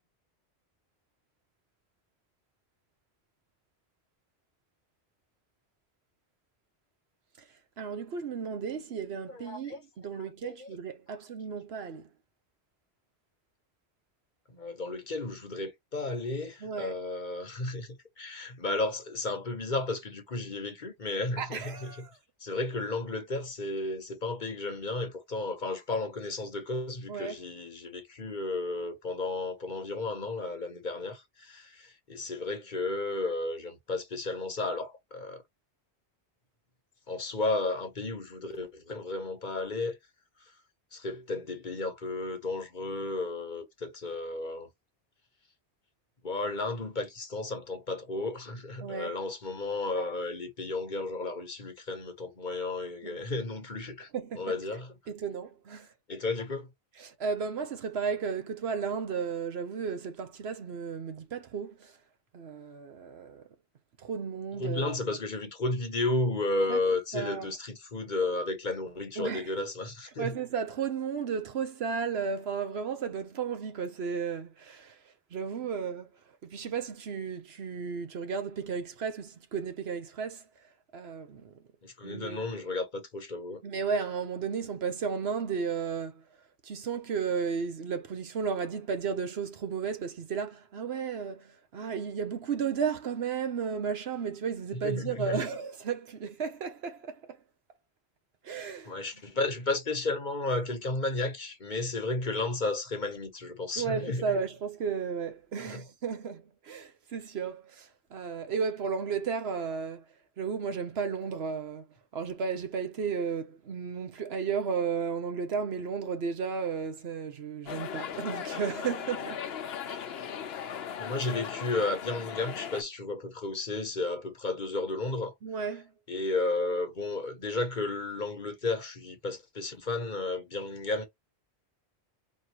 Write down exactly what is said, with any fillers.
Alors du coup, je me demandais s'il y avait un pays dans lequel tu voudrais absolument pas aller. Euh, dans lequel où je voudrais pas aller. Ouais. euh, Bah alors c'est c'est un peu bizarre parce que du coup j'y ai vécu, mais c'est vrai que l'Angleterre c'est c'est pas un pays que j'aime bien et pourtant, enfin je parle en connaissance de cause vu que Ouais. j'y j'ai vécu euh, pendant pendant environ un an la- l'année dernière et c'est vrai que euh, j'aime pas spécialement ça. Alors euh, en soi un pays où je voudrais vraiment vraiment pas aller serait peut-être des pays un peu dangereux, euh, peut-être. euh, Bon, l'Inde ou le Pakistan, ça me tente pas trop. Euh, là, Ouais. en ce moment, euh, les pays en guerre, genre la Russie, l'Ukraine, me tentent moyen et, non plus, on va dire. Étonnant. Et toi, du coup? Euh, bah, moi, ce serait pareil que, que toi, l'Inde. Euh, j'avoue, euh, cette partie-là, ça me, me dit pas trop. Euh, trop de monde. Donc l'Inde, euh, c'est parce que j'ai vu trop de vidéos où, Ouais, c'est euh, tu sais, de, de ça. street food euh, avec la nourriture Ouais, dégueulasse, là. ouais, c'est ça. Trop de monde, trop sale. euh, Enfin, vraiment, ça donne pas envie, quoi. C'est, euh, j'avoue. euh, Et puis, je sais pas si tu, tu, tu regardes Pékin Express ou si tu connais Pékin Express. Euh, Je connais deux noms, mais je regarde pas trop, je t'avoue. Mais ouais, à un moment donné, ils sont passés en Inde et euh, tu sens que euh, ils- la production leur a dit de pas dire de choses trop mauvaises parce qu'ils étaient là, ah ouais, euh, ah il y a beaucoup d'odeurs quand même, euh, machin, mais tu vois, ils osaient pas dire euh, ça pue. Ouais, je suis pas, je suis pas spécialement euh, quelqu'un de maniaque, mais c'est vrai que l'Inde, ça serait ma limite, je pense. Ouais, c'est ça, ouais, je pense que ouais, c'est sûr. Euh, et ouais, pour l'Angleterre, euh, j'avoue, moi j'aime pas Londres. euh. Alors j'ai pas, j'ai pas été euh, non plus ailleurs euh, en Angleterre, mais Londres déjà, euh, ça, je j'aime pas. Donc, euh, Moi, j'ai vécu euh, à Birmingham, je sais pas si tu vois à peu près où c'est, c'est à peu près à deux heures de Londres. ouais. Et euh, bon, déjà que l'Angleterre, je suis pas spécialement fan. euh, Birmingham,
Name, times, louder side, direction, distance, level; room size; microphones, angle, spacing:
voice 1, 7.8-12.1 16.6-17.0 21.4-22.1 27.1-27.4 48.8-49.1 53.0-53.2 54.1-54.6 55.1-55.9 57.0-62.0 62.3-63.4 64.0-65.0 66.7-66.8 67.1-67.5 69.2-69.5 70.2-75.0 75.3-76.1 76.4-80.5 80.9-81.6 82.0-82.5 83.6-86.2 86.6-97.4 98.4-98.9 103.8-110.0 110.4-111.8 112.1-119.4 119.8-120.1 125.4-125.9, right 6 dB, 70° right, 1.1 m, -34 dB
voice 2, 9.3-9.8 10.4-10.7 14.5-21.9 22.4-35.4 37.1-40.0 40.9-44.7 46.2-54.1 54.4-54.9 56.1-56.7 64.6-70.4 81.8-83.6 94.8-95.4 98.8-104.3 105.7-105.8 121.0-125.3 126.1-131.0, left 2 dB, 45° left, 1.1 m, -33 dB
sound 1, 117.7-122.8, left 8 dB, 70° left, 0.9 m, -38 dB
4.2 x 3.1 x 2.9 m
omnidirectional pair, 1.1 m